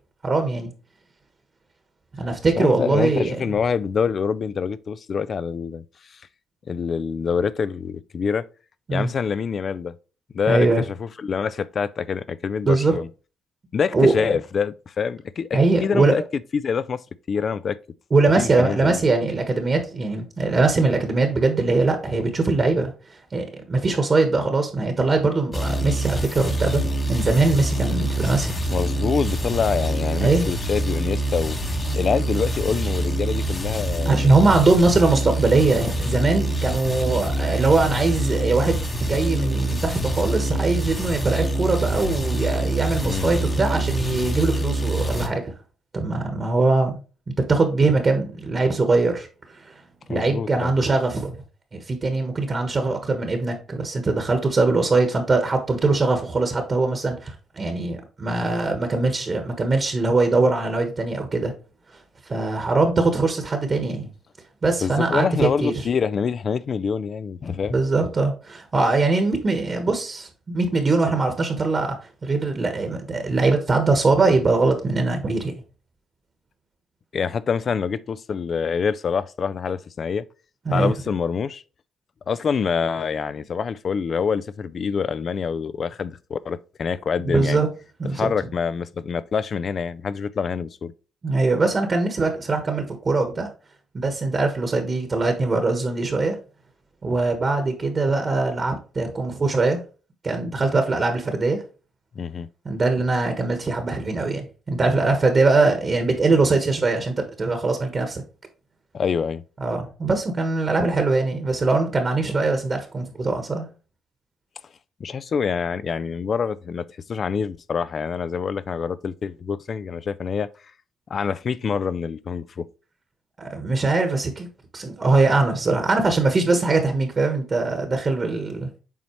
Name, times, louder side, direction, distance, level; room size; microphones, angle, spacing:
voice 1, 0.2-0.7 2.2-3.4 8.9-9.1 10.5-10.8 12.7-13.0 13.9-14.3 15.5-16.1 18.1-22.9 23.3-28.5 30.2-30.5 34.0-45.5 45.9-47.0 47.4-49.3 49.7-49.8 50.1-51.4 51.7-61.5 62.3-64.1 64.6-65.7 67.7-72.0 72.2-75.5 80.6-80.9 87.2-87.7 88.0-88.3 91.2-93.5 93.9-96.4 97.0-99.8 100.2-101.6 102.6-108.2 109.6-113.7 123.4-124.5 124.7-128.8, right 3 dB, 35° right, 1.2 m, -21 dB
voice 2, 2.5-6.2 6.7-8.4 8.9-9.9 10.3-13.1 13.7-16.2 16.5-17.0 17.3-17.8 18.4-19.0 28.7-31.6 31.9-34.4 43.0-43.6 50.1-50.7 64.8-67.8 77.1-80.2 80.7-81.6 82.3-87.6 88.1-90.9 102.2-102.5 108.9-109.4 115.0-120.5 121.1-122.7, left 6 dB, 50° left, 0.4 m, -26 dB
sound 1, 25.5-45.3, right 1 dB, 25° left, 1.1 m, -25 dB
7.1 x 4.3 x 3.1 m
cardioid pair, 90°, 0 cm